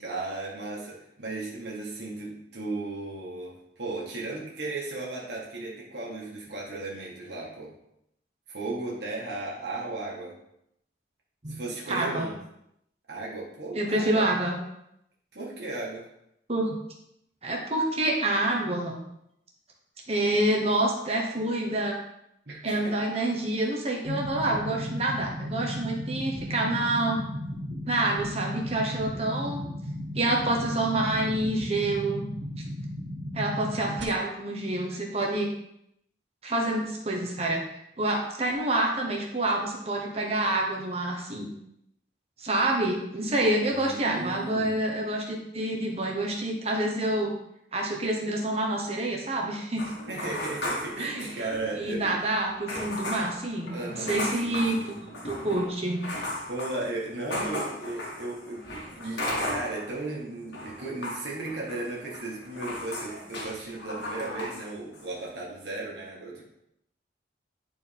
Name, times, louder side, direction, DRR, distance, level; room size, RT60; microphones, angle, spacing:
voice 1, 0.0-7.7 8.5-10.4 11.5-12.4 13.1-14.3 15.3-16.1 22.5-23.0 33.7-34.1 43.6-44.7 50.1-52.2 53.7-54.9 56.5-66.4, right 2 dB, 70° right, -4 dB, 1.7 m, -36 dB
voice 2, 11.9-12.3 13.7-14.6 16.5-16.8 17.4-19.0 20.1-22.0 22.6-27.2 27.8-29.6 30.1-32.3 33.3-35.5 36.4-37.6 38.0-41.5 42.4-47.3 47.7-49.9 51.0-51.3 51.8-56.0, right 1 dB, 35° right, -1 dB, 1.2 m, -27 dB
sound 1, 24.0-34.0, left 1 dB, 85° right, 1.8 m, -35 dB
sound 2, 49.8-51.8 52.1-52.2 52.7-60.1 60.3-64.7 64.9-65.3, left 1 dB, 75° left, 1.8 m, -36 dB
10.5 x 4.4 x 3.6 m, 0.79 s
head